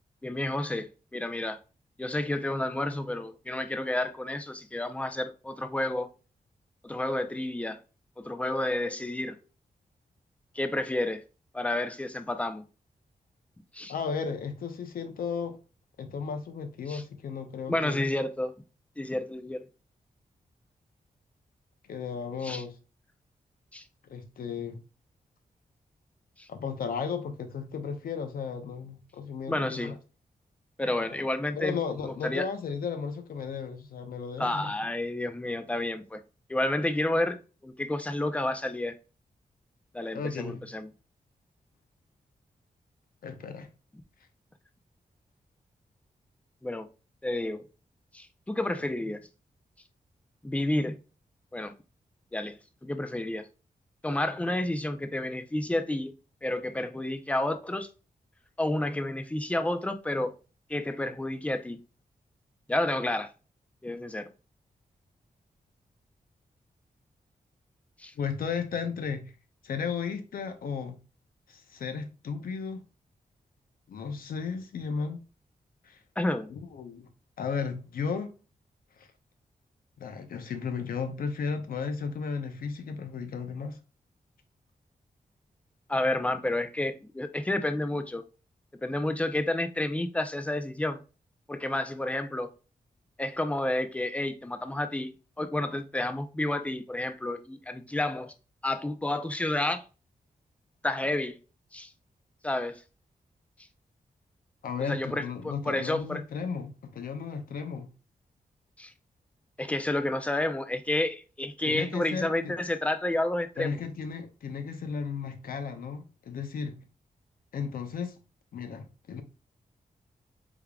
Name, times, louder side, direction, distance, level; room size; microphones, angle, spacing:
voice 1, 0.2-1.6 2.0-6.1 6.8-7.8 8.2-9.4 10.5-11.2 11.5-12.6 13.7-13.9 16.9-17.0 17.7-18.5 19.0-19.6 22.4-22.6 23.7-23.8 26.4-26.5 29.5-29.9 30.8-31.8 32.1-32.5 34.4-36.2 36.5-38.9 39.9-40.9 46.6-46.9 47.2-47.6 48.1-49.2 50.4-51.0 51.5-51.7 52.3-52.6 52.8-53.4 54.0-56.1 56.4-57.9 58.6-60.3 60.7-61.8 62.7-63.3 63.8-64.3 68.0-68.1 76.2-76.5 85.9-88.2 88.8-91.0 91.5-92.5 93.2-95.1 95.4-98.3 98.6-99.8 100.8-101.4 101.7-101.9 102.4-102.8 104.9-106.2 108.8-108.9 109.6-113.8, left 1 dB, 10° left, 0.4 m, -30 dB
voice 2, 13.9-15.6 16.0-18.1 21.9-22.8 24.1-24.8 26.5-30.0 31.2-34.7 40.1-40.6 43.2-43.7 48.8-48.9 68.2-69.3 69.6-71.0 71.5-72.8 73.9-75.2 75.8-76.0 76.5-77.1 77.4-78.3 79.0-79.1 80.0-83.8 104.6-107.9 111.7-112.5 113.6-116.8 117.5-118.2 118.5-119.2, left 6 dB, 85° left, 0.6 m, -34 dB
3.5 x 3.4 x 2.2 m
wide cardioid pair, 90°, 15 cm